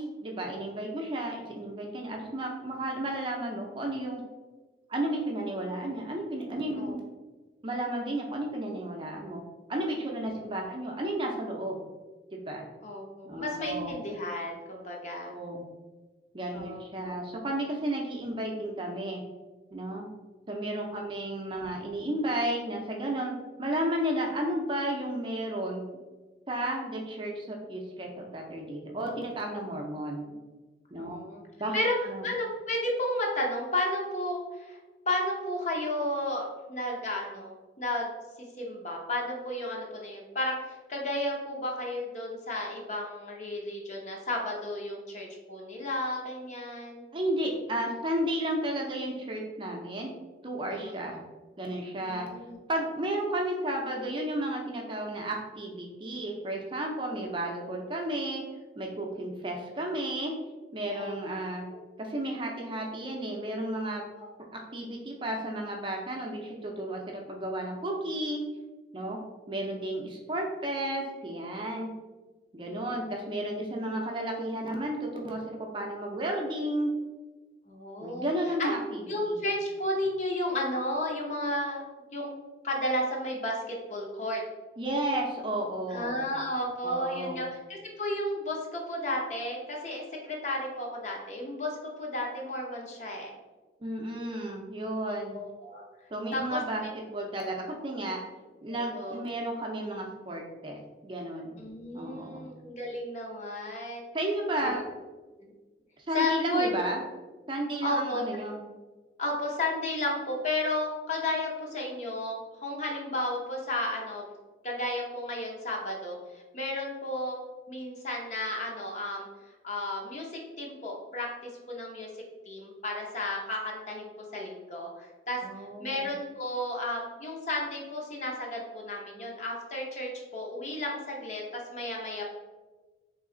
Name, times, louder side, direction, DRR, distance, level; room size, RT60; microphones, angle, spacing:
voice 1, 0.0-4.2 4.9-7.0 7.6-9.4 9.7-11.8 12.3-12.7 13.2-13.9 15.2-15.6 16.3-19.2 19.7-20.1 20.5-25.8 26.5-30.3 30.9-31.2 31.6-31.8 32.0-32.3 47.1-50.1 50.4-51.2 51.6-52.3 52.7-58.4 58.8-60.3 60.7-61.6 62.0-64.0 64.5-68.4 68.9-69.2 69.5-71.9 72.5-76.9 78.0-79.0 79.3-79.4 84.8-86.2 86.8-87.4 93.8-95.4 96.1-96.8 97.1-98.2 98.6-101.6 101.9-102.5 104.1-104.8 106.0-107.0 107.5-108.6 125.4-126.1, right 1 dB, 30° right, 0 dB, 0.5 m, -33 dB
voice 2, 12.8-15.3 16.5-17.1 20.9-21.1 31.0-31.4 31.7-32.0 32.2-34.8 35.1-38.1 38.6-47.0 50.7-50.9 52.0-52.6 60.9-61.2 61.7-61.8 64.2-64.3 72.6-72.8 77.7-78.8 79.1-81.8 82.1-82.3 82.6-84.4 85.9-93.3 95.0-95.8 96.3-96.9 98.7-99.2 101.6-104.0 104.6-104.8 105.4-105.5 106.1-106.7 107.8-108.2 109.2-114.2 114.6-117.4 117.7-119.3 119.6-120.3 120.6-122.1 122.5-125.4 125.8-131.4 131.7-132.2, left 1 dB, 40° left, -1 dB, 0.7 m, -33 dB
3.4 x 3.1 x 3.7 m, 1.3 s
head